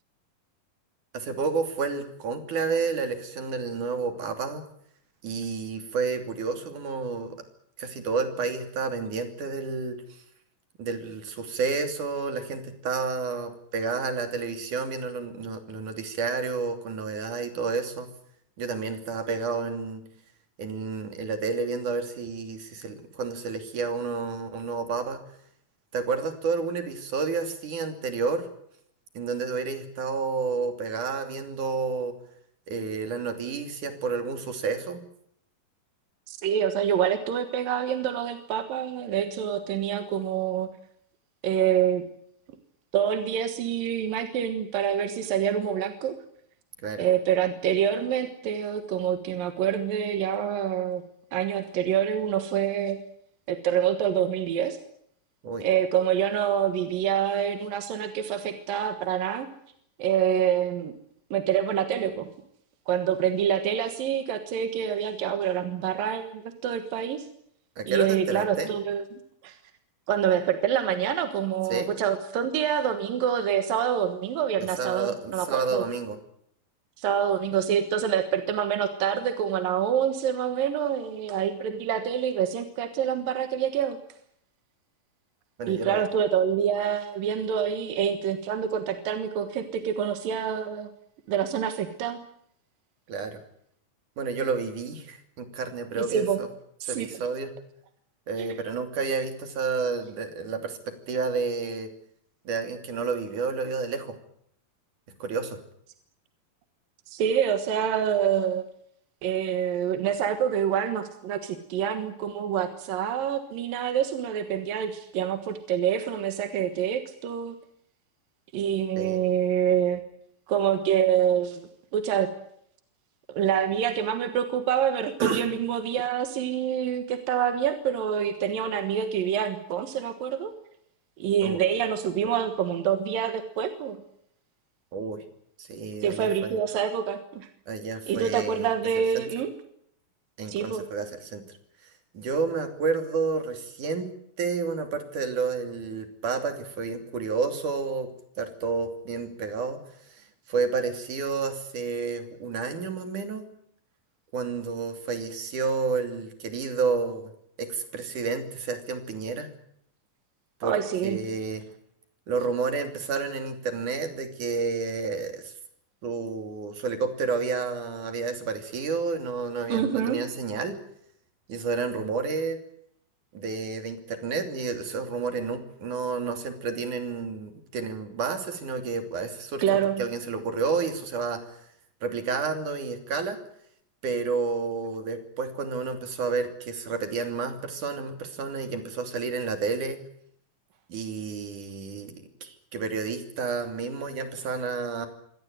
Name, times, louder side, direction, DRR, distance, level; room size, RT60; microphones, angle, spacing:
voice 1, 1.1-4.6 5.2-7.4 7.8-10.0 10.8-18.1 18.6-20.0 20.6-25.2 25.9-28.5 29.1-32.2 32.7-35.0 46.8-47.1 55.4-55.6 67.8-68.7 71.7-71.9 74.8-76.2 85.6-86.0 93.1-93.4 94.2-96.5 96.9-97.5 98.3-101.9 102.5-104.2 105.2-105.6 119.0-119.2 125.2-125.5 131.4-131.6 134.9-135.2 135.6-136.6 137.7-138.7 139.1-139.2 140.4-141.4 141.8-144.1 144.4-148.1 148.4-149.8 150.1-153.5 154.3-157.3 157.6-159.5 160.6-160.8 161.0-161.6 162.3-165.5 166.0-170.8 171.5-172.6 173.3-179.6 180.0-181.4 182.0-183.4 184.0-190.0 190.9-195.1, right 4 dB, 60° right, 7 dB, 4.3 m, -30 dB
voice 2, 36.3-40.7 41.4-42.1 42.9-46.2 47.0-51.0 51.3-53.0 53.5-54.8 55.6-59.5 60.0-60.9 61.3-62.3 62.9-67.3 67.9-69.6 70.1-75.8 77.0-84.0 85.7-90.9 91.3-92.2 96.0-96.4 96.8-97.1 98.4-98.6 107.1-108.6 109.2-117.6 118.5-120.0 120.5-122.3 123.3-130.5 131.2-134.0 136.0-137.5 138.1-139.5 140.5-140.8 160.6-161.2 169.7-170.2 179.6-180.0, right 9 dB, 75° right, 9 dB, 3.2 m, -26 dB
24.5 x 17.5 x 9.3 m, 0.69 s
omnidirectional pair, 4.0 m